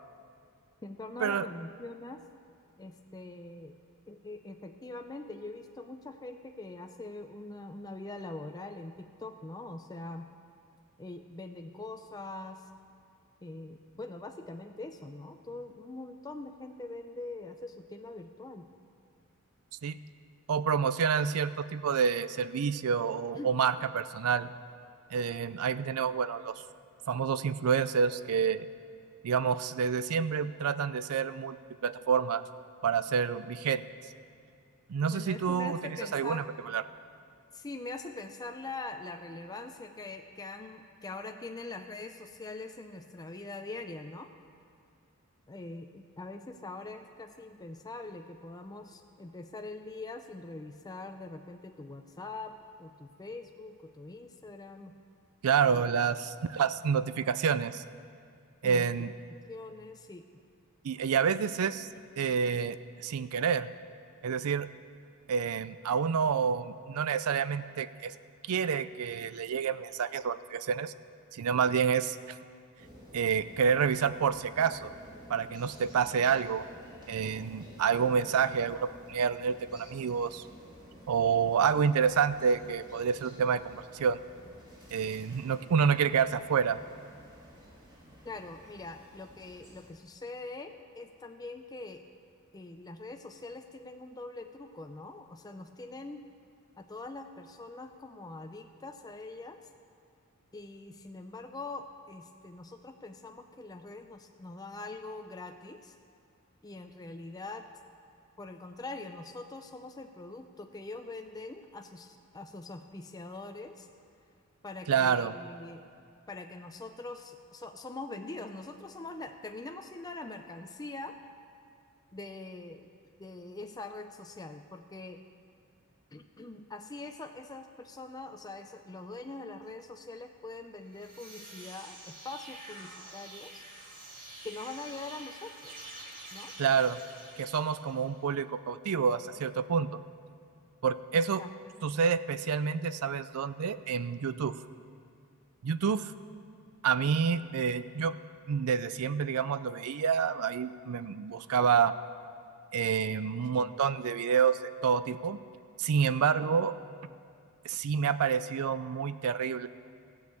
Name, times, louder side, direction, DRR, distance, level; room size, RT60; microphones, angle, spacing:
voice 1, 0.8-2.2 2.8-3.8 4.1-10.3 11.0-12.7 13.4-18.7 23.3-23.5 35.1-36.4 37.5-44.3 45.5-54.9 55.7-55.8 58.6-58.9 59.5-60.2 88.2-92.0 92.5-96.2 96.8-99.6 100.5-106.0 106.6-107.7 108.4-113.9 114.6-115.8 116.3-121.2 122.1-122.9 123.2-125.2 126.1-133.6 134.4-135.7 136.3-136.5 141.1-141.5, left 2 dB, 15° left, 5 dB, 0.4 m, -43 dB
voice 2, 20.5-24.5 25.1-26.5 27.1-28.7 29.2-31.6 31.8-32.4 32.8-33.8 34.9-36.8 55.4-57.8 58.6-59.1 60.8-61.9 62.2-63.7 64.2-64.7 65.3-68.1 68.5-70.9 71.3-72.3 73.1-74.9 75.3-76.6 77.1-80.4 81.1-84.2 84.9-86.8 114.9-115.3 136.6-137.0 137.4-140.0 140.8-141.4 141.8-144.5 145.6-146.1 146.8-148.2 148.5-151.9 152.7-155.4 155.8-156.8 157.6-159.7, right 6 dB, 70° right, 15 dB, 0.4 m, -28 dB
sound 1, 72.8-89.9, equal, 20° right, 2.5 m, -52 dB
sound 2, 130.8-138.2, right 1 dB, 40° right, 2.1 m, -48 dB
14.0 x 6.4 x 8.2 m, 2.4 s
head